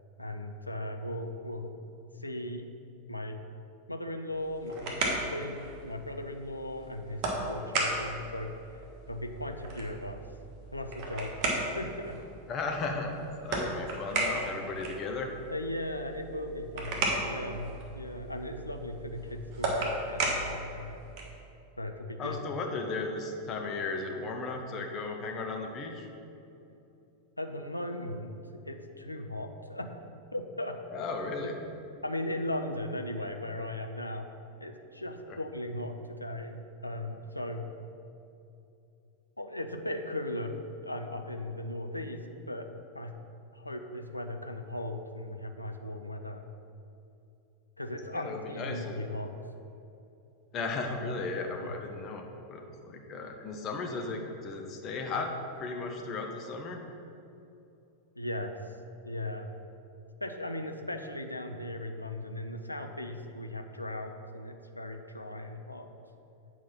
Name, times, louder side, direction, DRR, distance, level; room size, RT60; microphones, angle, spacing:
voice 1, 0.2-1.7 2.2-2.6 3.1-3.4 3.9-10.2 10.7-11.3 11.8-12.2 15.5-21.0 21.8-22.4 27.4-28.4 28.6-29.9 30.3-30.8 32.0-34.3 34.6-37.6 39.4-40.5 40.8-42.7 42.9-43.1 43.5-46.4 47.8-49.3 50.6-50.7 51.6-51.7 58.2-58.5 59.0-59.6 60.2-65.9, left 1 dB, 85° left, 5 dB, 0.6 m, -37 dB
sound 1, 4.3-21.4, right 2 dB, 35° right, 1.6 m, -36 dB
voice 2, 12.5-15.3 22.2-26.1 30.9-31.6 35.3-35.4 48.1-49.0 50.5-55.3 55.6-56.8, left 3 dB, 30° left, 3 dB, 1.0 m, -35 dB
8.7 x 4.7 x 5.7 m, 2.8 s
figure-of-eight pair, 90°, 0 cm